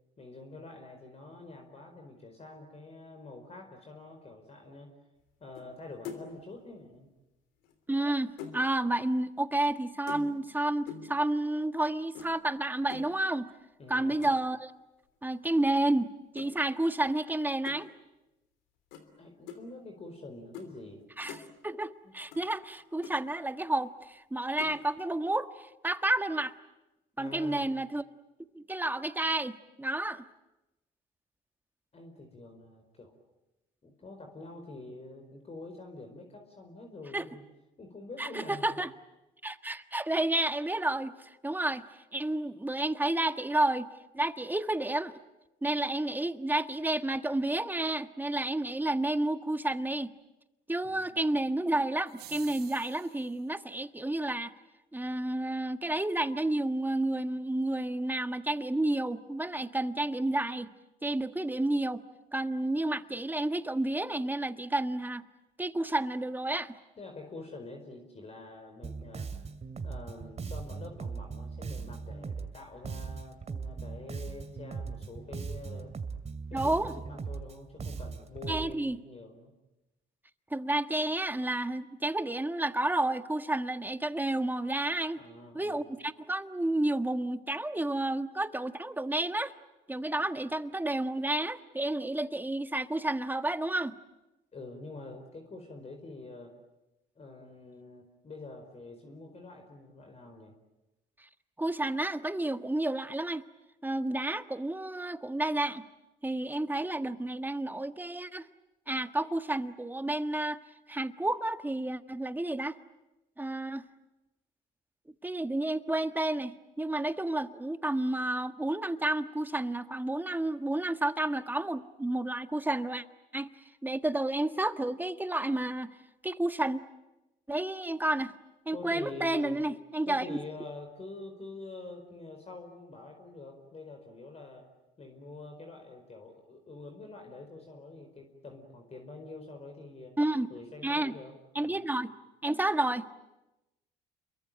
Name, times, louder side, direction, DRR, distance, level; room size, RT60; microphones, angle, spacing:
voice 1, 0.2-4.9 5.4-7.1 13.8-14.2 19.2-21.0 22.0-22.1 27.2-27.7 31.9-33.1 33.8-37.4 37.8-38.8 50.8-51.2 67.0-69.4 69.8-75.9 76.5-79.5 85.2-85.8 94.5-96.5 97.1-100.5 128.7-129.6 130.0-134.7 135.0-140.2 140.5-141.9, left 2 dB, 35° left, 4 dB, 4.7 m, -46 dB
sound 1, 5.5-5.8 6.0-6.4 7.6-8.6 10.1-10.5 10.9-11.2 12.1-12.3 12.9-13.1 14.2-14.5 16.3-16.5 17.6-17.8 18.9-19.1 19.5-19.6 20.5-20.7 21.0-21.5 22.3-22.4 22.7-22.8 23.0-23.2 24.6-24.8, left 7 dB, 90° left, 3.2 m, -43 dB
voice 2, 7.9-13.5 13.9-14.7 15.2-17.9 21.2-26.5 27.2-28.0 28.5-30.2 37.1-37.3 38.2-38.9 39.4-41.9 42.1-43.9 44.1-45.1 45.6-50.1 50.7-54.5 54.9-60.7 61.0-62.0 62.3-65.2 65.6-66.7 76.5-76.9 78.5-79.0 80.5-85.2 85.5-89.5 89.9-94.0 101.6-103.4 103.8-105.9 106.2-108.4 108.9-110.6 110.9-112.8 113.4-113.8 115.2-123.0 123.3-123.5 123.8-125.9 126.2-126.8 127.5-128.3 128.6-130.4 140.2-140.5 140.8-141.1 141.5-142.1 142.4-143.0, right 1 dB, 10° right, 10 dB, 1.5 m, -31 dB
sound 2, 52.1-53.4, right 12 dB, 75° right, 3.6 m, -49 dB
Bass guitar, 68.8-78.7, right 5 dB, 35° right, 2.4 m, -39 dB
28.5 x 22.5 x 9.1 m, 0.99 s
supercardioid pair, 75°, 18 cm